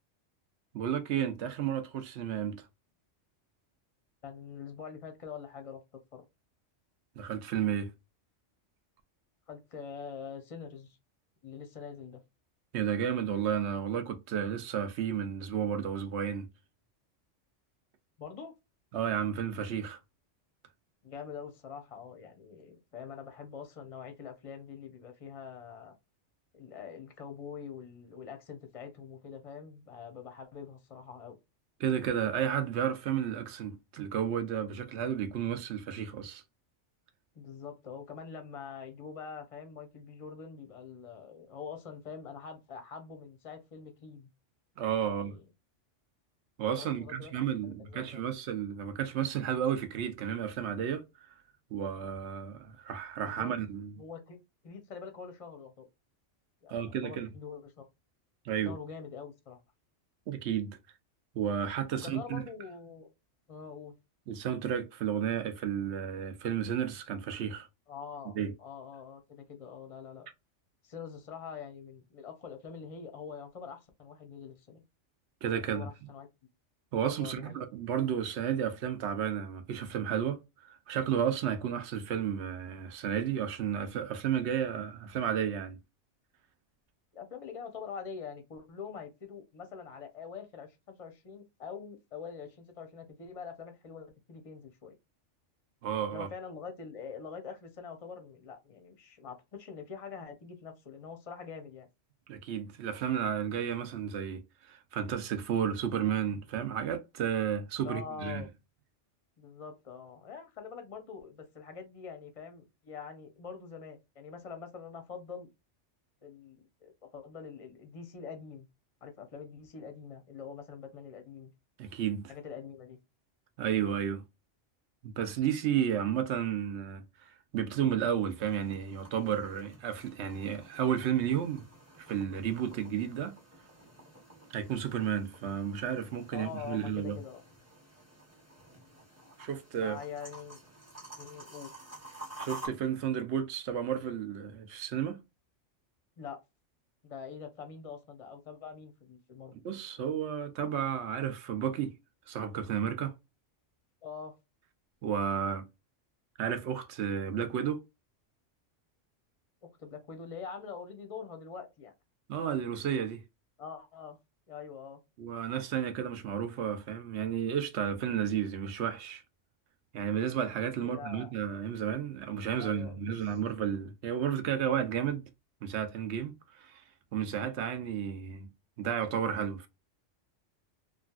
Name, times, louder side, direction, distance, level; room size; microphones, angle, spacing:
voice 1, 0.7-2.6 7.2-7.9 12.7-16.5 18.9-20.0 31.8-36.4 44.8-45.3 46.6-51.0 51.7-53.9 56.7-57.3 58.4-58.7 60.3-60.8 61.3-62.4 64.3-67.7 68.4-68.5 75.4-75.9 76.9-85.8 95.8-96.3 102.3-104.4 104.7-108.5 121.8-122.2 123.6-124.2 125.0-131.7 132.0-133.3 134.5-137.2 139.4-140.0 142.4-145.2 149.5-152.0 152.3-153.1 155.0-155.6 156.4-157.8 162.3-163.2 165.2-169.2 169.9-175.3 175.6-176.8 177.1-178.5 178.8-179.7, right 9 dB, 70° right, 0.9 m, -32 dB
voice 2, 4.2-5.8 6.1-6.2 9.5-11.0 11.4-12.2 18.2-18.5 21.0-25.9 26.5-31.4 37.3-44.3 45.1-45.5 46.8-48.2 53.2-53.5 54.0-54.4 54.6-55.9 56.6-57.8 58.6-59.6 62.0-63.1 63.5-63.9 67.9-70.3 70.8-74.8 75.7-76.3 77.2-77.6 87.1-95.0 96.1-101.9 107.8-108.5 109.4-115.5 116.2-118.7 119.0-121.5 122.3-123.0 136.3-137.4 139.7-140.6 141.2-141.7 146.2-146.4 147.0-149.5 154.0-154.4 159.6-161.9 163.6-164.2 164.5-165.0 170.8-171.3 172.6-173.4, left 6 dB, 35° left, 0.6 m, -45 dB
sound 1, 128.0-142.7, right 2 dB, 15° right, 0.9 m, -51 dB
3.1 x 2.5 x 2.3 m
omnidirectional pair, 1.2 m